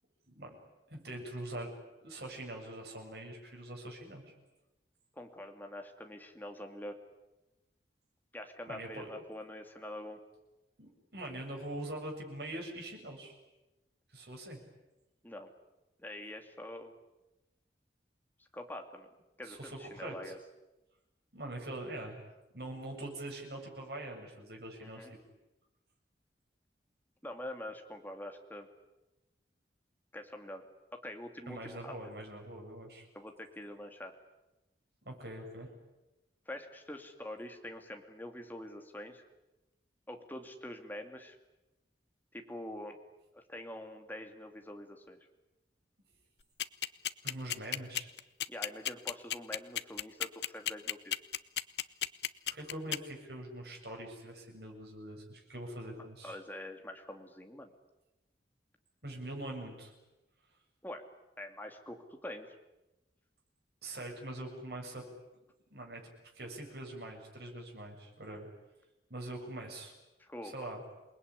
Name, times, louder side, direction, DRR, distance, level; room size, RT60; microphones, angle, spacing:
voice 1, 0.9-1.7 2.0-4.3 8.7-9.1 10.8-13.4 14.1-14.6 19.4-20.3 21.3-22.2 22.5-25.1 31.5-33.1 35.0-35.7 47.2-48.1 52.5-56.4 59.0-59.9 63.8-65.0 65.7-66.0 66.3-68.5 69.1-69.9 70.4-70.8, right 1 dB, 65° right, 1 dB, 7.2 m, -43 dB
voice 2, 5.1-7.0 8.3-10.2 15.2-15.5 16.0-16.9 18.5-19.1 19.4-20.4 24.8-25.1 27.2-28.7 30.1-30.6 31.0-32.1 33.1-34.1 36.5-39.2 40.1-41.3 42.3-43.0 43.3-45.2 48.5-51.2 56.2-57.7 60.8-61.0 61.4-62.5 70.2-70.5, left 1 dB, 10° left, 4 dB, 2.7 m, -45 dB
sound 1, 46.6-53.0, left 11 dB, 70° left, 0.9 m, -33 dB
28.0 x 20.5 x 9.8 m, 1.0 s
head